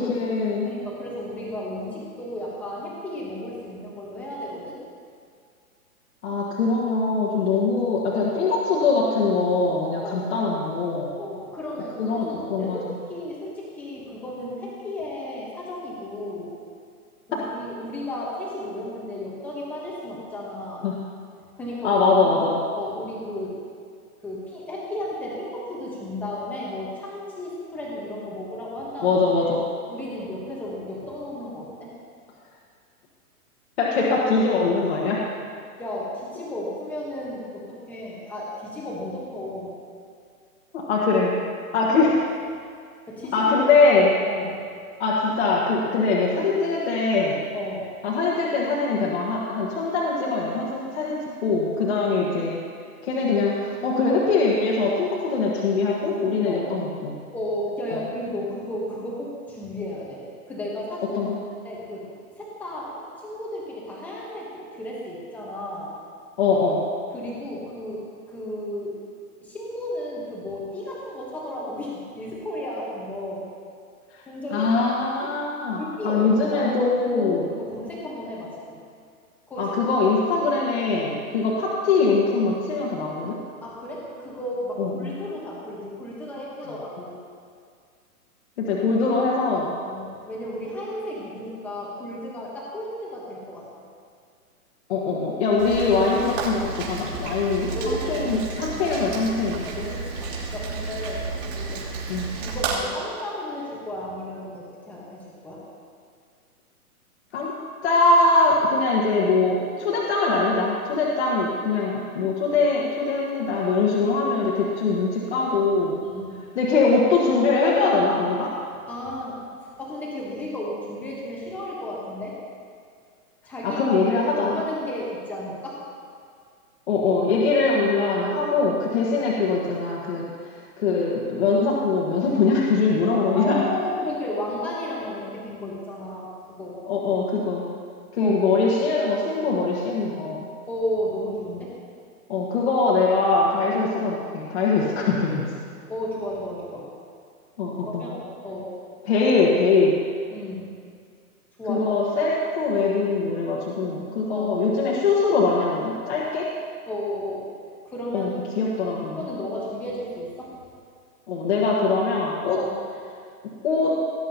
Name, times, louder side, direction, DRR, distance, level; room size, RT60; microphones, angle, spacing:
voice 1, 0.0-0.7 6.2-11.1 12.0-12.2 12.5-12.9 20.8-20.9 21.8-22.6 29.0-29.6 33.8-35.2 40.7-41.3 41.7-42.1 43.3-44.1 45.0-47.4 48.0-52.6 53.1-57.2 57.9-58.0 61.1-61.4 66.4-66.8 74.5-77.4 79.6-83.4 84.8-85.1 88.6-89.7 94.9-99.6 102.1-102.3 107.3-107.5 107.8-116.0 116.5-118.5 123.6-124.6 126.9-130.2 130.8-133.6 136.8-137.6 138.1-140.5 142.3-145.5 147.6-148.1 149.1-149.9 151.7-156.5 158.1-158.3 158.6-159.2 161.3-162.6 163.6-163.9, left 4 dB, 45° left, -5 dB, 1.5 m, -22 dB
voice 2, 0.6-4.8 7.4-7.6 10.0-10.3 11.2-16.5 17.3-20.9 21.6-22.3 22.8-23.6 24.2-29.5 29.9-31.9 35.8-39.7 41.7-42.1 43.1-43.6 44.3-44.6 47.5-47.9 51.9-52.1 56.4-56.7 57.3-60.2 60.5-61.2 61.6-65.9 67.1-69.0 69.4-73.5 74.3-74.9 75.8-76.7 77.0-78.8 79.5-79.7 83.6-87.1 89.8-93.7 97.7-98.7 99.6-101.9 102.4-105.6 114.8-115.0 116.0-116.4 118.9-119.4 119.8-122.4 123.4-125.8 133.1-136.8 138.2-138.6 140.7-141.7 144.8-145.1 145.9-146.9 147.9-148.7 150.3-150.7 151.6-151.9 154.3-154.6 156.9-157.5 157.9-158.4 159.2-160.5 162.5-162.7, left 1 dB, 5° left, -5 dB, 1.0 m, -33 dB
Rain, 95.6-102.7, right 4 dB, 45° right, 3.4 m, -32 dB
18.5 x 9.5 x 2.8 m, 2.2 s
hypercardioid pair, 170°, 45 cm